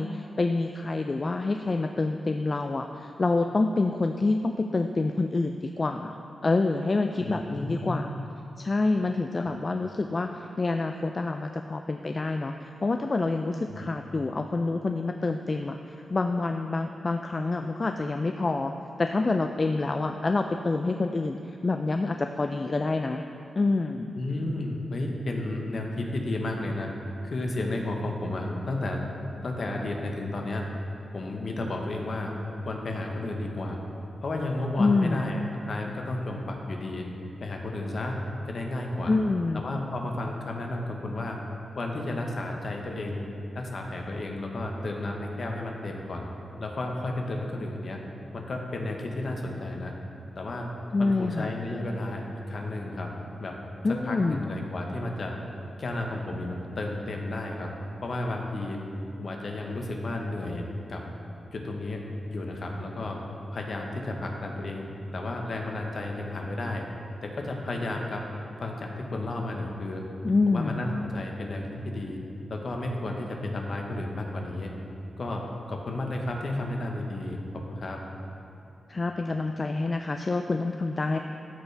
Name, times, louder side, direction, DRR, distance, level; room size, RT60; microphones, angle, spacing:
voice 1, 0.0-6.1 6.4-8.1 8.6-18.7 19.0-23.2 23.6-24.1 34.8-35.3 39.1-39.6 50.9-51.5 53.8-54.4 70.2-70.8 78.9-81.2, left 3 dB, 45° left, 5 dB, 0.3 m, -27 dB
voice 2, 7.2-8.0 9.4-9.5 13.7-13.8 19.7-19.8 24.1-26.9 27.2-29.0 29.4-30.6 31.1-32.3 32.7-33.8 34.2-35.4 35.7-37.1 37.4-38.2 38.5-39.2 39.5-41.4 41.7-43.2 43.5-46.3 46.6-48.0 48.3-49.9 50.4-50.7 51.0-53.1 53.4-53.6 53.9-55.3 55.8-57.7 58.0-58.8 59.2-61.0 61.5-62.0 62.3-63.2 63.5-66.9 67.2-68.3 68.6-70.0 70.5-72.2 72.5-74.7 75.2-78.0, left 2 dB, 60° left, 1 dB, 1.0 m, -32 dB
13.0 x 4.5 x 3.4 m, 2.7 s
cardioid pair, 50°, 0 cm